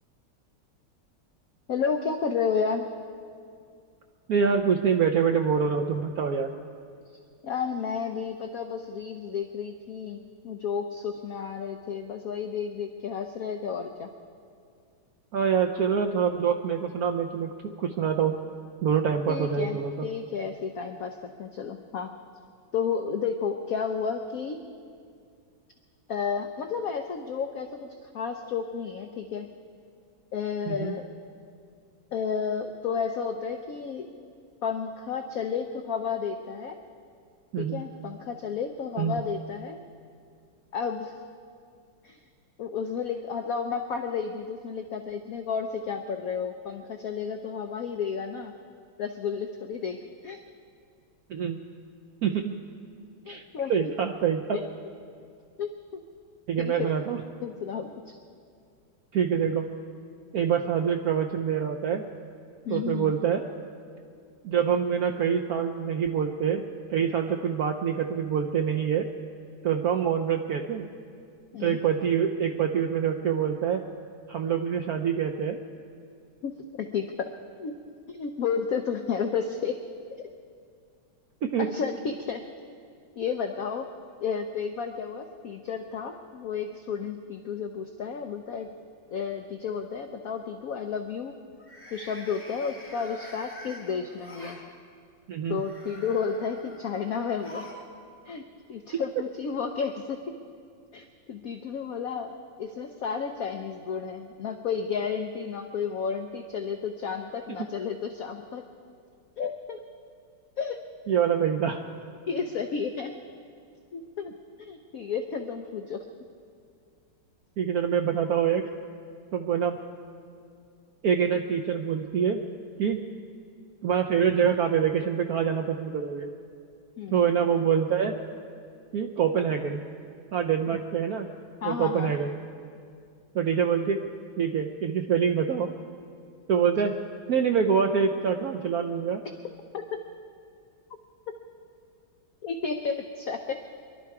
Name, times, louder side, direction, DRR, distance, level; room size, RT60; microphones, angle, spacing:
voice 1, 1.7-2.9 7.4-14.1 19.3-22.1 22.7-24.6 26.1-29.5 30.3-31.1 32.1-34.1 34.6-36.8 37.6-39.8 40.7-41.2 42.0-42.2 42.6-48.5 49.0-50.4 53.3-53.7 54.5-54.7 55.6-56.0 56.6-56.9 57.4-58.2 62.7-63.1 71.5-71.8 76.4-77.3 77.6-77.7 78.1-79.8 80.2-80.3 81.6-82.4 83.2-83.9 84.2-88.7 89.1-91.3 91.9-94.6 95.5-97.7 98.3-98.4 98.7-100.2 100.9-108.6 109.4-109.8 110.6-110.8 112.3-113.1 113.9-114.3 114.6-116.0 127.0-127.2 131.6-132.1 139.9-140.0 142.4-143.6, left 6 dB, 75° left, 6 dB, 0.8 m, -32 dB
voice 2, 4.3-6.5 15.3-18.4 18.8-20.1 30.7-30.9 37.5-37.8 39.0-39.2 51.3-51.6 52.2-52.5 53.3-53.4 53.7-54.6 56.5-57.2 59.1-59.7 60.3-62.1 62.7-63.4 64.4-66.6 66.9-69.1 69.6-70.9 71.6-73.8 74.3-75.6 81.4-81.7 95.3-95.6 98.9-99.0 111.1-111.8 117.6-118.7 119.3-119.8 121.0-122.4 122.8-123.0 123.8-126.3 127.1-128.1 128.9-129.8 130.3-131.3 131.6-132.4 133.3-134.0 134.4-135.7 136.5-136.9 137.3-139.2, right 7 dB, 75° right, 4 dB, 0.8 m, -25 dB
sound 1, 88.2-88.6 89.0-89.4 91.5-94.6 95.4-97.9 98.2-98.3 99.4-99.5, left 1 dB, 5° left, 2.0 m, -47 dB
24.0 x 11.5 x 4.7 m, 2.3 s
omnidirectional pair, 2.3 m